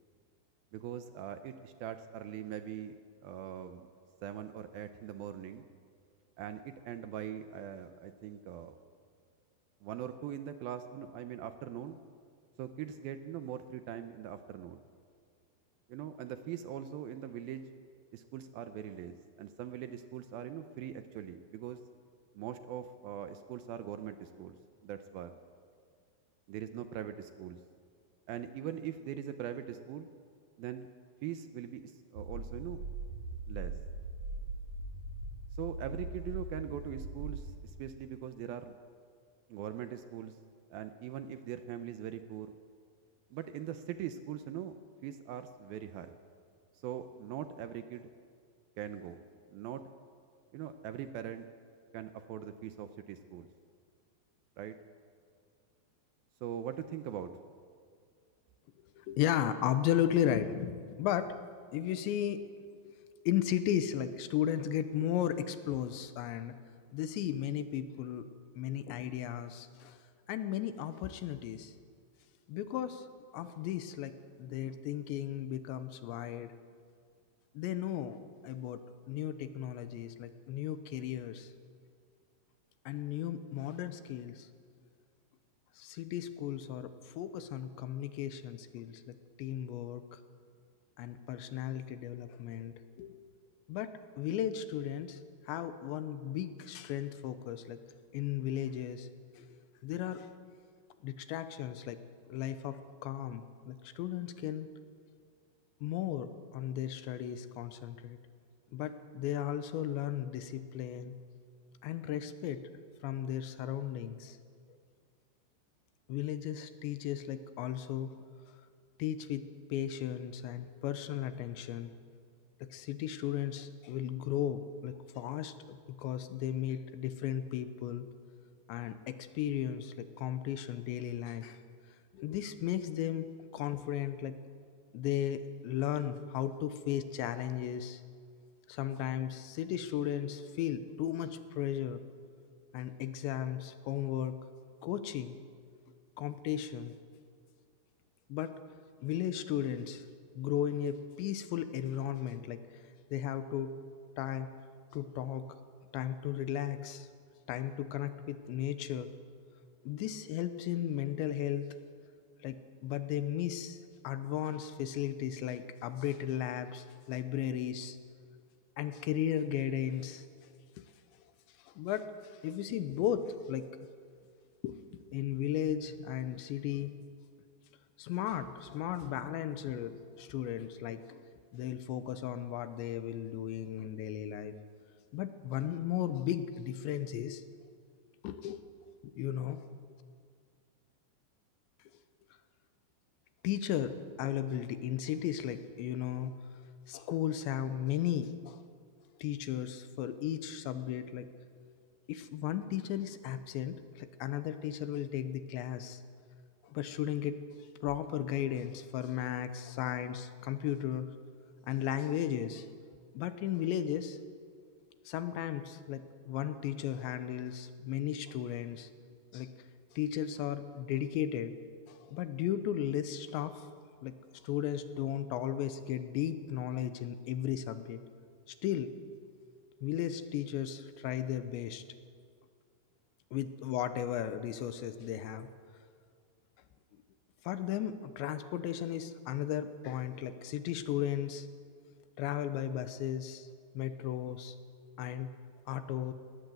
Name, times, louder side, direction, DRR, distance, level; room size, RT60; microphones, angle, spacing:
voice 1, 0.7-3.9 4.2-5.7 6.4-8.8 9.8-12.0 12.6-14.8 15.9-17.7 18.1-21.8 22.3-24.6 24.8-25.4 26.5-27.6 28.3-30.1 30.6-30.9 31.2-32.8 33.5-33.7 35.6-38.8 39.5-40.4 40.7-42.5 43.3-44.8 45.0-46.1 46.8-48.1 48.8-49.2 49.5-49.8 50.5-51.5 51.9-53.5 54.6-54.8 56.4-57.3, right 10 dB, 80° right, 9 dB, 2.1 m, -41 dB
sound 1, 32.1-37.5, right 2 dB, 45° right, 2.7 m, -40 dB
voice 2, 59.0-61.3 61.7-62.5 62.8-62.9 63.3-66.6 66.9-68.3 68.6-70.0 70.3-71.7 72.5-73.1 73.3-76.5 77.5-78.8 79.1-81.5 82.9-84.5 85.8-90.2 91.0-93.3 93.7-93.9 94.2-95.2 95.5-97.8 98.1-99.1 99.3-99.4 99.8-100.3 101.0-102.0 102.3-104.7 105.8-108.2 108.7-111.2 111.8-112.6 113.0-114.4 116.1-118.1 119.0-121.9 122.7-128.1 128.7-131.6 132.1-133.2 133.5-134.4 134.9-138.0 138.7-142.0 142.7-144.4 144.8-145.4 146.2-146.9 148.3-148.5 149.0-150.0 150.4-152.6 153.1-153.8 154.2-154.5 154.9-155.5 155.9-157.1 157.5-159.1 159.8-161.8 162.4-163.8 164.0-168.0 168.8-170.2 170.8-170.9 171.7-172.1 172.4-173.7 174.6-177.0 178.0-181.2 181.5-184.5 185.1-187.4 188.2-188.6 189.0-189.6 193.4-196.4 196.9-198.6 199.2-201.3 202.1-206.0 206.6-207.4 207.8-211.1 211.7-212.7 213.1-214.2 215.1-218.9 219.3-219.5 220.0-221.6 221.9-223.6 224.0-224.2 224.4-228.0 228.6-228.9 229.8-231.8 233.3-235.5 237.4-241.5 242.2-243.5 243.7-244.6 245.0-245.3 245.7-246.1, left 11 dB, 85° left, 11 dB, 3.2 m, -35 dB
20.5 x 18.5 x 8.0 m, 2.1 s
omnidirectional pair, 5.2 m